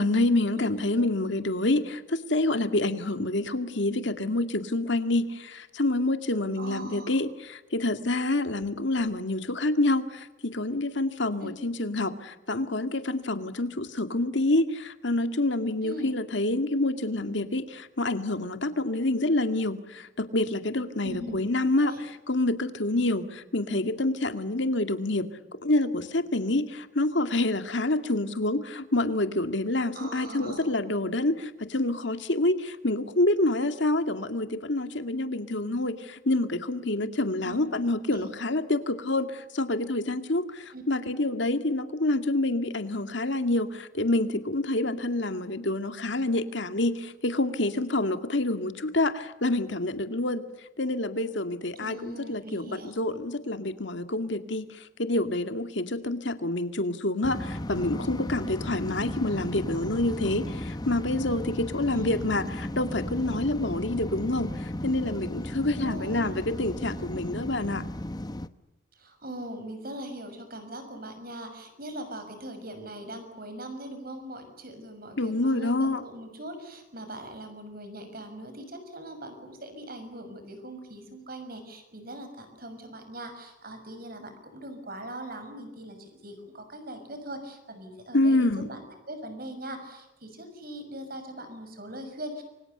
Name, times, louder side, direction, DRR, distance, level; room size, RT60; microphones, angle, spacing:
voice 1, 0.0-25.3 25.6-50.4 50.8-67.8 75.2-76.1 88.1-88.7, left 2 dB, 65° left, 9 dB, 2.1 m, -27 dB
voice 2, 0.6-1.1 6.6-7.2 11.4-11.5 15.8-16.1 21.0-21.4 21.8-22.0 29.9-30.7 37.4-37.6 38.1-38.3 40.7-40.8 51.7-53.0 61.9-62.3 65.6-66.3 69.0-92.4, right 1 dB, 45° right, 8 dB, 6.3 m, -41 dB
sound 1, 57.2-68.5, left 1 dB, 20° left, 0.9 m, -35 dB
29.5 x 24.5 x 6.8 m, 1.0 s
head